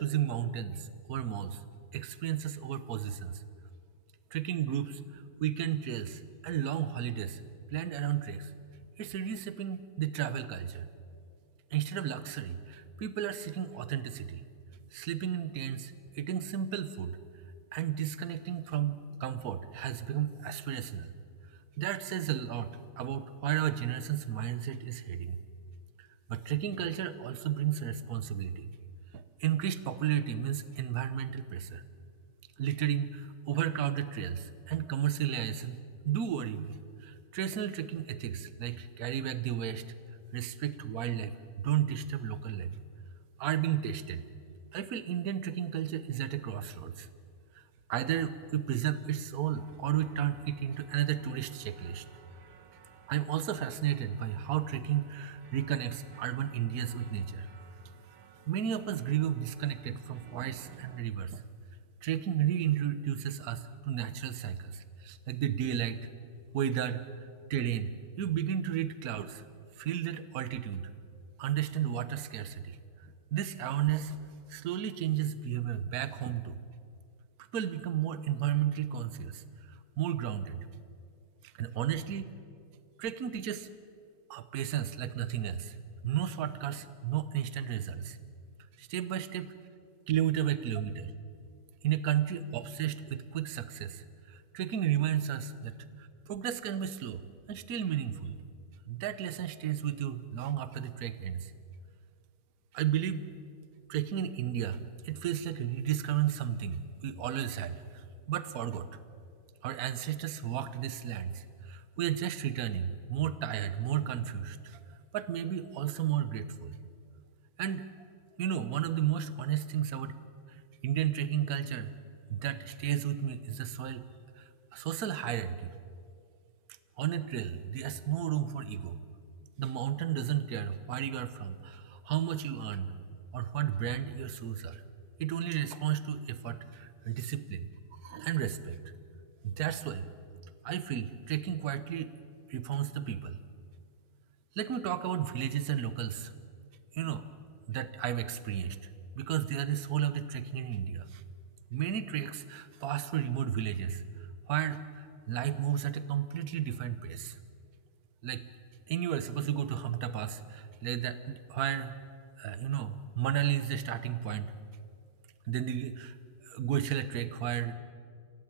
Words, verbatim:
choosing mountains over malls, experiences over positions, trekking groups, weekend trails, and long holidays planned around treks. It's reshaping the travel culture. Instead of luxury, people are seeking authenticity, sleeping in tents, eating simple food, and disconnecting from comfort has become aspirational. That says a lot about where our generation's mindset is heading. But trekking culture also brings responsibility. Increased popularity means environmental pressure. Littering, overcrowded trails, and commercialization do worry me. Traditional trekking ethics like carry back the waste, respect wildlife, don't disturb local life are being tested. I feel Indian trekking culture is at a crossroads. Either we preserve its soul or we turn it into another tourist checklist. I'm also fascinated by how trekking reconnects urban Indians with nature. Many of us grew up disconnected from forests and rivers. Trekking reintroduces us to natural cycles like the daylight, weather, terrain. You begin to read clouds, feel that altitude, understand water scarcity. This awareness slowly changes behavior back home too. People become more environmentally conscious, more grounded. And honestly, trekking teaches uh, patience like nothing else. No shortcuts, no instant results. Step by step, kilometer by kilometer. In a country obsessed with quick success, trekking reminds us that progress can be slow and still meaningful. That lesson stays with you long after the trek ends. I believe trekking in India, it feels like rediscovering something we always had, but forgot. Our ancestors walked these lands. We are just returning, more tired, more confused, but maybe also more grateful. And you know, one of the most honest things about Indian trekking culture that stays with me is the soil, social hierarchy. On a trail, there's no room for ego. The mountain doesn't care where you are from, how much you earn, or what brand your shoes are. It only responds to effort, discipline, and respect. That's why I feel trekking quietly reforms the people. Let me talk about villages and locals, you know, that I've experienced because they are the soul of the trekking in India. Many treks pass through remote villages where life moves at a completely different pace. Like anywhere, suppose you go to Hamta Pass, like that, where uh, you know Manali is the starting point. Then the Goichala trek, where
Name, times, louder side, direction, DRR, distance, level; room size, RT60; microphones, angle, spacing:
voice 1, 0.0-1.6 1.9-3.4 4.3-7.4 7.7-8.5 9.0-10.9 11.7-14.4 14.9-17.2 17.7-21.1 21.8-25.4 26.0-28.7 29.1-31.8 32.6-35.8 36.0-39.9 40.3-42.7 43.4-44.2 44.7-47.1 47.5-47.6 47.9-52.0 53.1-57.5 58.5-61.4 62.0-66.1 66.5-67.9 68.2-69.4 69.8-70.9 71.4-72.8 73.3-74.2 74.5-76.6 77.5-80.7 81.4-82.2 83.0-83.7 84.3-85.8 86.0-88.2 88.8-89.5 90.1-91.1 91.8-95.7 96.3-97.2 97.5-98.4 98.9-101.5 102.7-103.2 103.9-108.9 109.6-116.8 117.6-117.9 118.4-120.1 120.8-121.9 122.3-124.0 124.4-125.7 127.0-129.0 129.6-132.9 133.3-134.8 135.2-137.7 138.0-138.9 139.4-140.0 140.6-142.1 142.5-143.4 144.5-146.3 146.9-147.3 147.7-148.8 149.1-151.2 151.7-157.4 158.2-158.4 158.9-161.9 162.4-164.5 165.5-166.2 166.4-167.7, right 10 dB, 55° right, 13 dB, 1.2 m, -33 dB
sound 1, 49.5-61.0, right 6 dB, 80° right, 2.3 m, -55 dB
27.0 x 17.5 x 8.8 m, 2.3 s
omnidirectional pair, 2.3 m